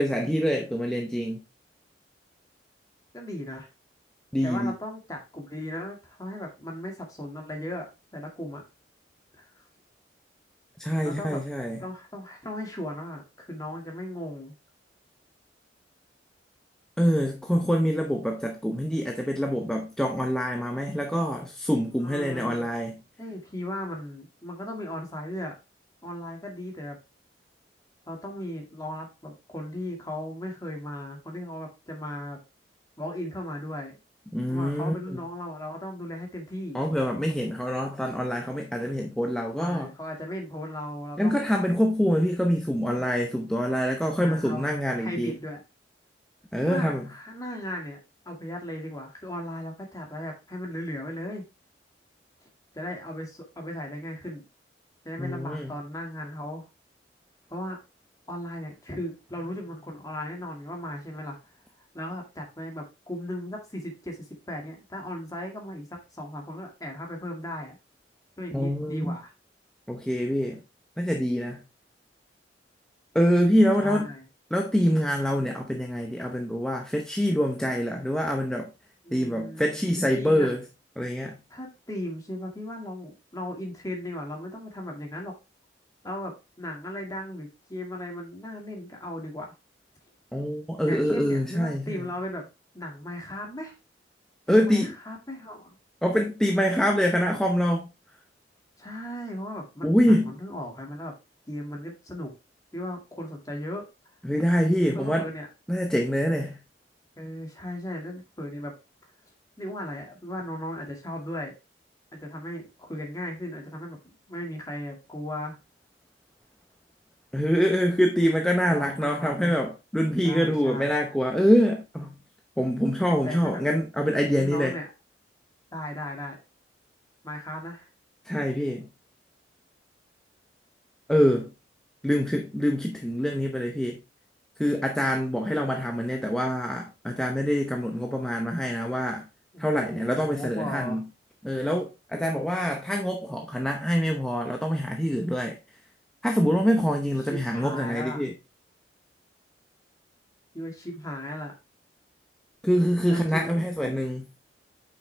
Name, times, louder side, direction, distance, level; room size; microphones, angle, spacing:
voice 1, 0.0-1.4 4.3-4.7 10.8-11.8 17.0-23.0 34.3-34.9 36.7-39.9 41.2-45.3 46.5-47.1 55.2-55.8 68.5-69.2 69.9-70.6 71.0-71.6 73.1-74.1 74.5-78.7 79.1-80.6 81.0-81.4 90.3-92.1 94.5-94.9 96.0-97.9 99.8-100.3 104.2-105.3 105.7-106.6 117.3-122.2 122.6-124.8 128.2-128.9 131.1-131.5 132.0-134.0 134.6-139.3 139.6-141.0 141.4-145.6 146.2-148.3 152.6-154.3, equal, 5° left, 0.7 m, -25 dB
voice 2, 3.1-3.7 4.4-8.6 9.4-9.6 11.0-11.4 11.8-14.5 22.0-22.7 23.2-25.6 26.0-27.0 28.1-32.4 33.0-33.9 34.5-36.8 39.5-41.4 44.2-45.6 46.6-48.0 48.3-51.4 52.7-54.4 55.0-56.7 57.5-57.8 58.3-61.4 61.9-67.8 68.4-69.3 73.8-74.2 79.1-80.6 81.5-85.3 86.0-89.5 90.8-92.5 92.7-93.7 94.5-95.8 98.8-101.1 101.5-102.3 102.7-103.9 104.9-105.5 107.2-108.8 109.6-111.5 112.1-115.6 118.7-119.6 120.2-120.9 123.2-123.6 124.3-124.9 125.7-126.4 127.2-127.9 139.5-141.0 147.3-148.2 150.5-151.6 153.1-153.6, left 1 dB, 20° left, 2.1 m, -36 dB
8.1 x 6.0 x 3.3 m
head